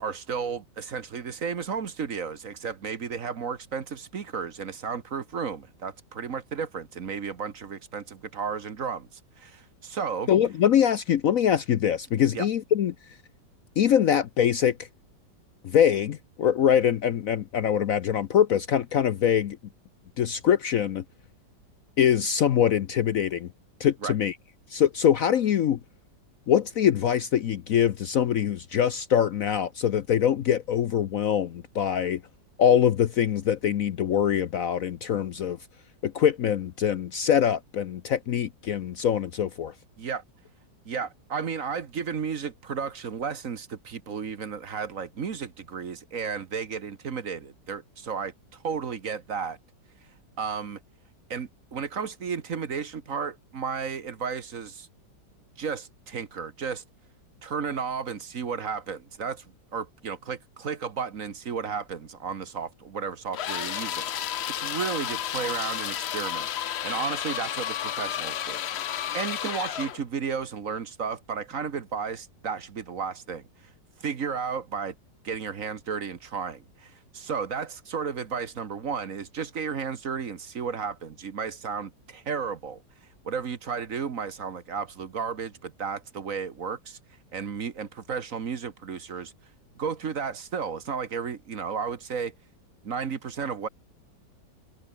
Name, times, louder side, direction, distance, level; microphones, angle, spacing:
voice 1, 0.0-10.3 12.3-12.5 24.0-24.1 40.0-40.2 40.8-49.6 50.4-50.8 51.3-54.9 55.6-56.8 57.4-73.4 74.0-74.9 75.2-82.8 83.2-87.0 87.3-89.3 89.8-92.3 92.8-93.7, right 6 dB, 50° right, 1.6 m, -33 dB
voice 2, 10.3-12.9 13.8-14.9 15.6-19.6 20.2-21.0 22.0-23.5 23.8-24.3 24.7-25.8 26.5-32.2 32.6-35.6 36.0-39.7, left 9 dB, 60° left, 1.0 m, -23 dB
sound 1, 63.3-70.0, left 10 dB, 80° left, 0.5 m, -31 dB
omnidirectional pair, 2.0 m